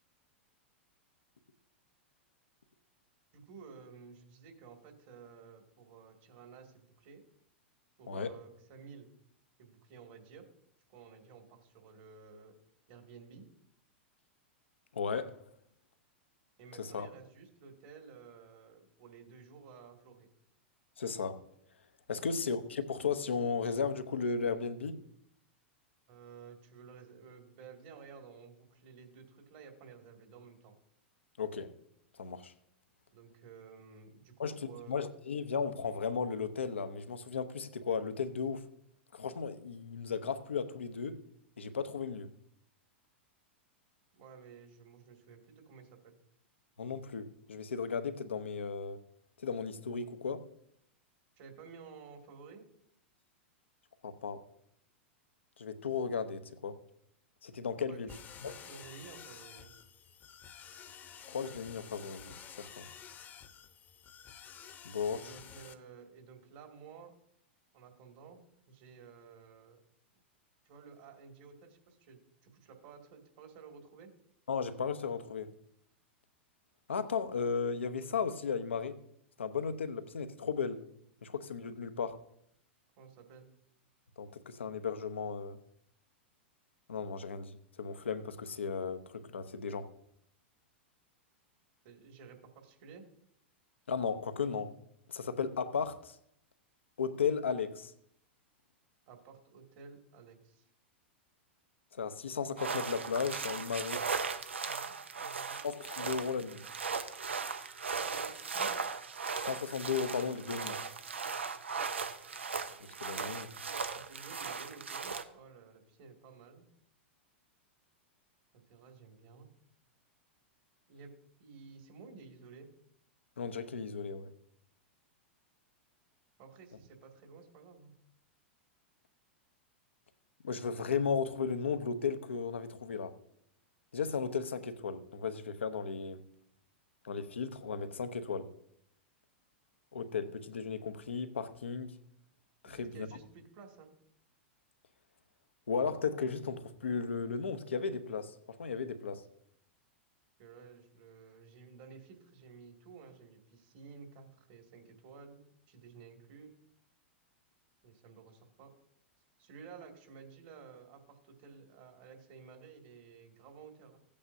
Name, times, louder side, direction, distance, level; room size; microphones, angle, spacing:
voice 1, 3.3-7.2 8.0-9.1 9.6-10.5 10.9-12.5 12.9-13.5 16.6-20.3 22.2-22.4 26.1-30.7 33.1-35.0 44.1-46.2 51.4-52.7 57.9-59.7 65.1-67.1 67.7-68.4 68.7-69.8 70.6-74.1 83.0-83.5 91.8-93.0 99.1-100.6 104.3-105.6 108.0-108.8 113.1-113.2 114.1-116.7 118.5-119.5 120.9-121.1 121.4-122.7 126.4-127.9 142.6-143.9 150.4-155.4 155.7-156.5 157.8-158.7 159.4-164.0, right 5 dB, 55° right, 2.4 m, -53 dB
voice 2, 14.9-15.4 16.8-17.1 21.0-21.4 22.1-24.9 31.4-31.7 32.2-32.5 34.4-34.6 34.9-38.7 39.1-41.2 41.6-42.3 46.8-49.0 49.4-50.4 54.0-54.4 55.6-56.8 57.4-58.1 58.4-58.5 61.3-62.9 64.8-65.3 74.5-75.5 76.9-79.0 79.4-80.8 81.2-82.2 84.2-85.6 86.9-89.9 93.9-94.7 95.1-96.2 97.0-97.9 101.9-104.0 105.6-106.6 109.4-110.8 113.0-113.5 123.4-124.3 130.4-133.1 133.9-136.2 137.0-138.5 139.9-142.0 142.7-143.1 145.7-149.2, left 5 dB, 80° left, 0.9 m, -35 dB
sound 1, 58.1-65.7, left 8 dB, 30° left, 1.0 m, -51 dB
sound 2, 102.6-115.2, right 5 dB, 85° right, 0.9 m, -38 dB
16.0 x 8.6 x 2.7 m
hypercardioid pair, 100°, 6 cm